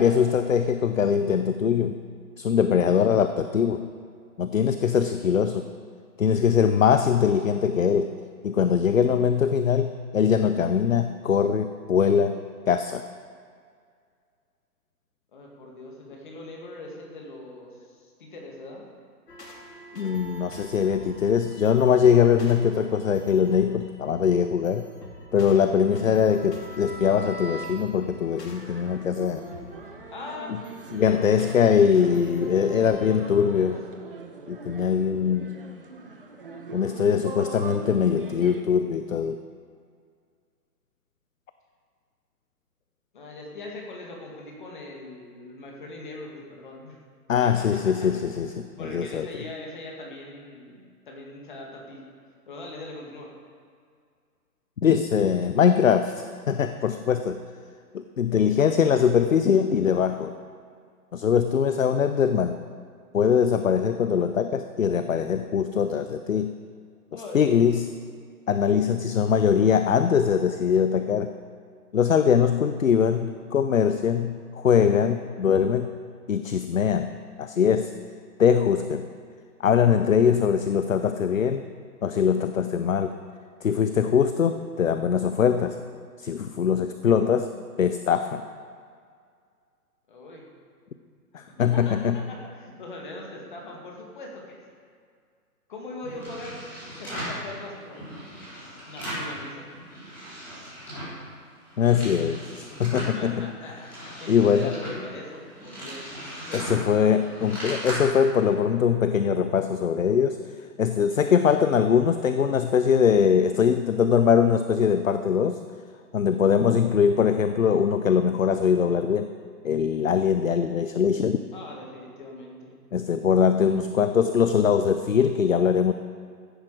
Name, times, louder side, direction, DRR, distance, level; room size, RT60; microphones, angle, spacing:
voice 1, 0.0-2.0 2.4-3.9 4.4-5.7 6.2-8.1 8.4-12.4 12.7-13.0 19.9-24.9 25.3-29.4 30.5-30.6 30.9-33.8 34.5-35.5 36.7-39.4 47.3-49.4 54.8-57.4 57.9-60.3 61.1-62.6 63.1-66.5 67.1-67.9 68.5-71.4 71.9-76.0 76.3-77.9 78.4-79.1 79.6-81.6 82.0-83.2 83.6-85.8 86.2-88.4 91.3-92.2 101.8-103.5 104.3-104.8 106.5-110.5 110.8-115.6 116.1-119.3 119.6-121.4 122.9-125.9, left 7 dB, 55° left, 10 dB, 0.6 m, -22 dB
voice 2, 15.3-18.9 30.1-30.5 30.9-33.7 43.1-47.0 47.4-47.9 48.8-50.8 51.1-52.0 52.5-53.3 67.1-67.8 90.1-90.4 91.4-92.0 92.3-94.6 95.7-96.6 97.0-98.0 98.9-99.7 102.7-106.1 106.5-106.9 116.3-116.7 121.5-122.7, left 2 dB, 30° left, -1 dB, 2.2 m, -41 dB
sound 1, 19.3-32.5, equal, 85° left, 2.8 m, -44 dB
sound 2, 28.3-38.6, right 4 dB, 35° right, 1.0 m, -41 dB
sound from opening and closing a book, 96.0-97.4 97.9-99.3 99.7-101.2 101.6-103.1 103.6-107.9, right 1 dB, 5° left, 2.4 m, -38 dB
14.5 x 10.0 x 4.9 m, 2.1 s
hypercardioid pair, 175°, 48 cm